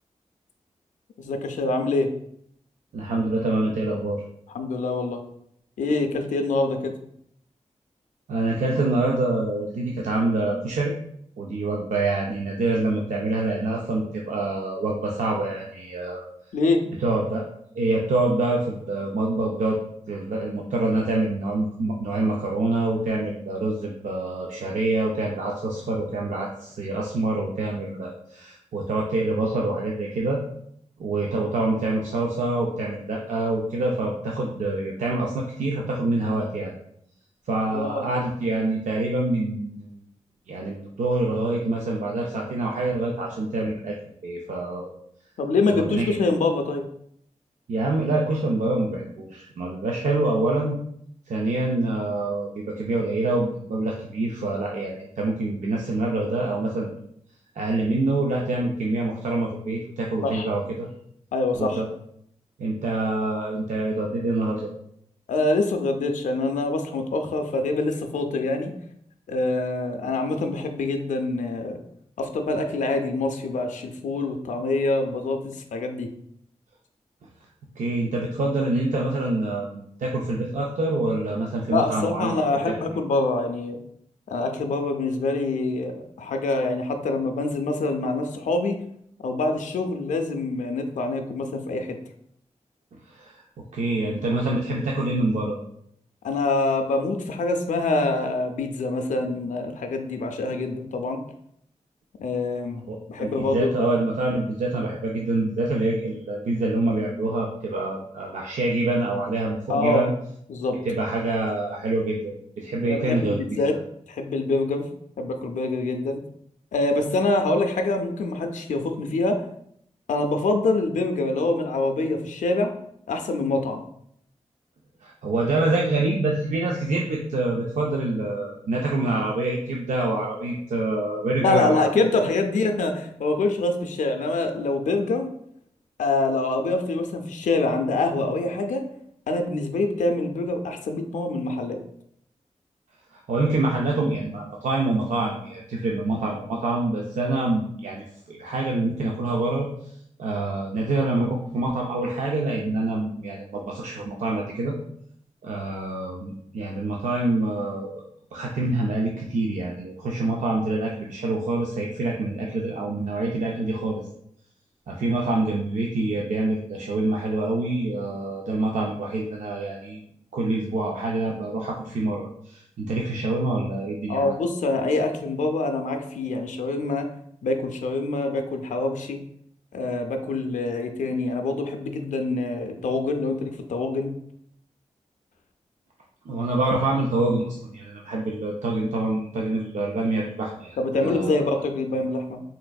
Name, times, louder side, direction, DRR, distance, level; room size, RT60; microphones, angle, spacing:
voice 1, 1.2-2.1 4.5-5.2 5.8-6.9 16.5-16.8 37.7-38.1 45.4-46.8 60.2-60.5 61.3-61.8 65.3-68.7 69.3-71.8 72.2-76.1 81.7-83.8 84.3-88.8 89.2-92.0 96.2-101.2 102.2-102.8 103.1-103.8 109.7-110.1 110.5-110.8 112.8-113.8 114.1-114.9 115.2-116.2 116.7-119.5 120.1-122.7 123.1-123.8 131.4-135.3 136.0-138.8 139.3-141.8 174.1-177.1 177.4-179.2 179.7-184.1 190.8-192.4, left 2 dB, 85° left, 5 dB, 0.4 m, -25 dB
voice 2, 2.9-4.2 8.3-10.9 11.4-16.2 17.0-17.4 17.8-19.8 20.1-30.4 31.0-36.7 37.5-39.9 40.5-43.9 44.2-44.9 45.7-46.1 47.7-50.8 51.3-56.9 57.5-60.9 61.5-61.9 62.6-64.7 77.8-82.4 82.7-82.8 93.1-93.4 93.7-95.6 102.9-110.1 110.8-113.4 113.7-113.8 125.0-132.0 143.1-149.7 150.2-154.7 155.4-158.0 158.3-164.0 164.9-170.0 170.3-174.3 186.3-191.5, right 2 dB, 75° right, -1 dB, 0.4 m, -26 dB
4.1 x 2.5 x 2.3 m, 0.68 s
cardioid pair, 55°, 13 cm